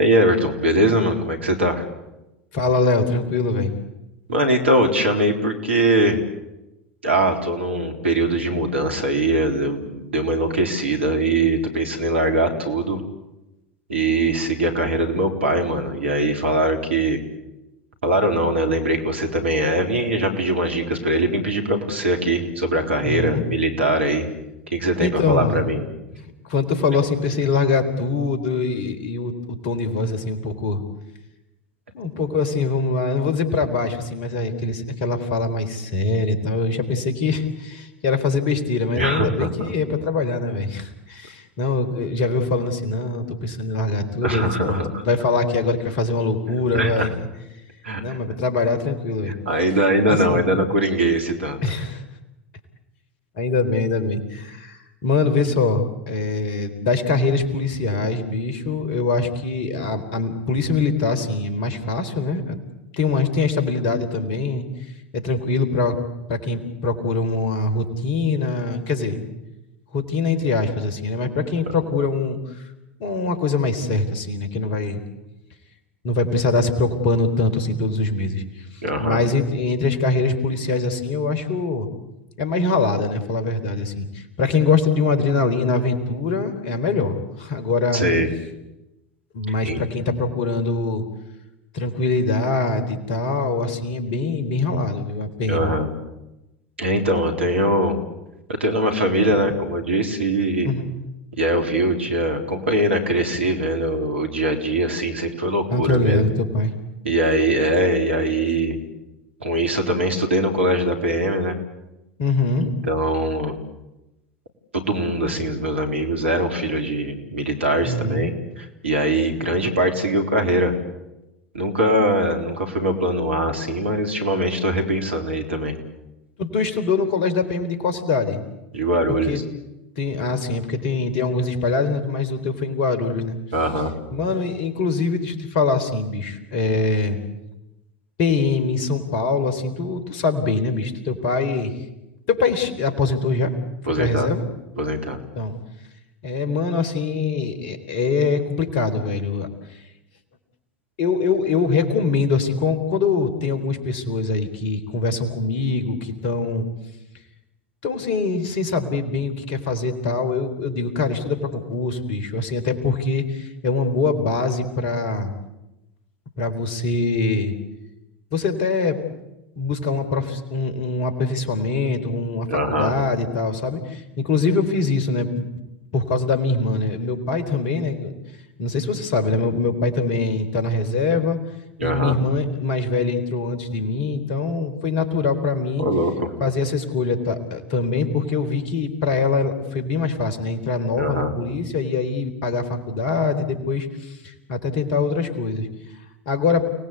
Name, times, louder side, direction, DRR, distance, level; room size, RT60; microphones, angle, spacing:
voice 1, 0.0-1.9 4.3-6.2 7.0-13.0 13.9-17.2 18.0-24.3 24.7-25.9 38.9-39.7 44.2-45.0 46.7-47.1 47.8-48.2 49.3-51.6 78.8-79.2 87.9-88.3 89.6-89.8 95.4-95.9 96.8-98.0 98.6-100.7 101.4-106.3 107.0-108.8 109.4-111.6 112.6-113.6 114.7-120.7 121.5-125.7 128.7-129.3 133.5-133.9 143.9-144.3 144.8-145.2 172.5-172.9 181.8-182.1 185.8-186.3 191.0-191.3, right 1 dB, 80° right, 5 dB, 3.8 m, -21 dB
voice 2, 2.5-3.7 23.0-23.4 25.0-25.7 26.5-30.8 31.9-47.1 48.0-49.3 50.1-50.5 51.6-52.0 53.4-62.6 62.9-64.6 65.1-66.0 66.3-69.2 69.9-72.4 73.0-75.0 76.0-78.4 79.0-81.9 82.4-88.1 89.3-91.0 91.7-95.7 100.6-100.9 105.7-106.7 112.2-112.7 117.8-118.3 126.4-128.4 129.3-129.4 130.0-133.4 134.1-137.2 138.2-141.7 142.3-143.5 143.8-144.4 145.4-145.5 146.2-149.5 151.0-156.7 157.8-165.3 166.4-167.5 168.3-169.0 169.6-175.5 175.9-178.1 178.6-181.4 181.8-185.9 186.4-195.7 196.3-196.6, left 3 dB, 55° left, 8 dB, 4.1 m, -23 dB
30.0 x 19.0 x 8.4 m, 0.95 s
figure-of-eight pair, 75°, 6 cm